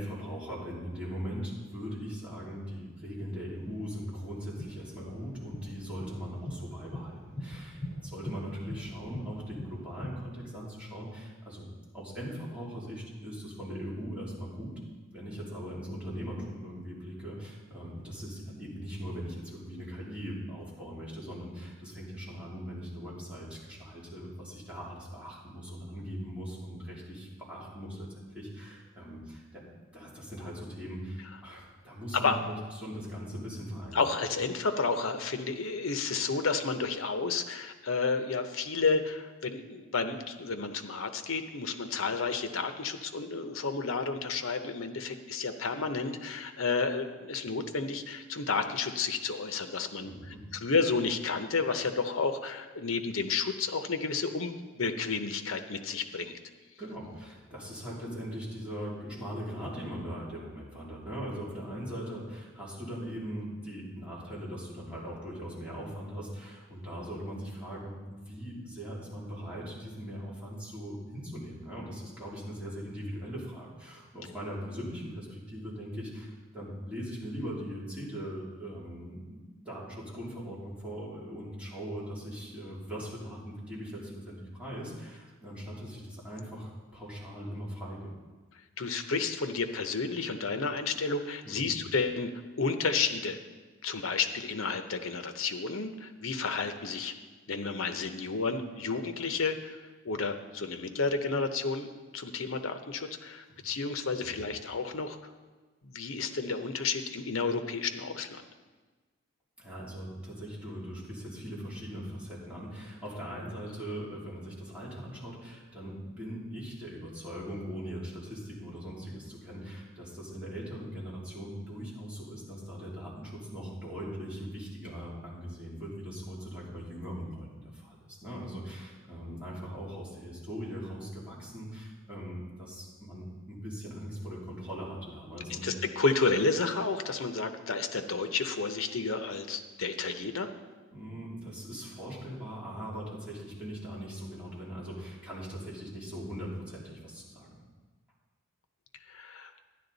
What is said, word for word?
Verbraucher bin. In dem Moment würde ich sagen, die Regeln der E U sind grundsätzlich erstmal gut und die sollte man auch so beibehalten. Jetzt sollte man natürlich schauen, auch den globalen Kontext anzuschauen. Also aus Endverbrauchersicht ist es von der E U erstmal gut. Wenn ich jetzt aber ins Unternehmertum irgendwie blicke, das ist ja eben nicht nur, wenn ich jetzt irgendwie eine K I aufbauen möchte, sondern das fängt ja schon an, wenn ich eine Website gestalte, was ich da alles beachten muss und angeben muss und rechtlich beachten muss letztendlich. Das sind halt so Themen, da muss man halt schon das Ganze ein bisschen vereinfachen. Auch als Endverbraucher finde ich, ist es so, dass man durchaus äh, ja viele, wenn, beim, wenn man zum Arzt geht, muss man zahlreiche Datenschutzformulare unterschreiben. Im Endeffekt ist ja permanent äh, es notwendig, zum Datenschutz sich zu äußern, was man früher so nicht kannte, was ja doch auch neben dem Schutz auch eine gewisse Unbequemlichkeit mit sich bringt. Genau, das ist halt letztendlich dieser schmale Grat, den man da in dem Moment wandert. Ne? Also auf der einen Seite hast du dann eben die Nachteile, dass du dann halt auch durchaus mehr Aufwand hast. Und da sollte man sich fragen, wie sehr ist man bereit, diesen Mehraufwand zu, hinzunehmen. Ne? Und das ist, glaube ich, eine sehr, sehr individuelle Frage. Und aus meiner persönlichen Perspektive denke ich, dann lese ich mir lieber die zehnte ähm, Datenschutzgrundverordnung vor und schaue, dass ich, äh, was für Daten gebe ich jetzt letztendlich preis, anstatt dass ich das einfach pauschal immer freigebe. Du sprichst von dir persönlich und deiner Einstellung. Siehst du denn Unterschiede, zum Beispiel innerhalb der Generationen? Wie verhalten sich, nennen wir mal Senioren, Jugendliche oder so eine mittlere Generation zum Thema Datenschutz? Beziehungsweise vielleicht auch noch, wie ist denn der Unterschied im innereuropäischen Ausland? Ja, also tatsächlich, du, du sprichst jetzt viele verschiedene Facetten an. Auf der einen Seite, wenn man sich das Alter anschaut, dann bin ich der Überzeugung, ohne jetzt Statistiken oder sonstiges zu kennen, dass das in der älteren Generation durchaus so ist, dass da der Datenschutz noch deutlich wichtiger angesehen wird, wie das heutzutage bei jüngeren Leuten der Fall ist. Ne? Also ähm, einfach auch aus der Historie herausgewachsen, ähm, dass man ein bisschen Angst vor der Kontrolle hatte damals. Ist das eine kulturelle Sache auch, dass man sagt, da ist der Deutsche vorsichtiger als der Italiener? Das ist vorstellbar, aber tatsächlich bin ich da nicht so genau drin. Also kann ich tatsächlich nicht so hundertprozentig was zu sagen.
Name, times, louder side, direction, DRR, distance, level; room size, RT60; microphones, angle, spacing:
voice 1, 0.0-11.7 11.9-14.8 15.1-29.6 29.9-34.0 50.0-50.4 56.8-79.4 79.6-88.1 91.4-91.8 104.2-104.4 109.6-135.7 140.9-147.6, equal, 5° right, -7 dB, 2.9 m, -40 dB
sound 1, 3.5-10.1, left 1 dB, 40° left, 3.4 m, -42 dB
voice 2, 33.9-50.1 50.5-56.4 88.8-92.3 92.6-93.4 93.8-97.1 97.5-99.8 100.0-105.2 105.8-108.4 135.6-140.5 149.1-149.5, left 4 dB, 70° left, 8 dB, 0.8 m, -31 dB
12.0 x 10.5 x 4.0 m, 1.3 s
head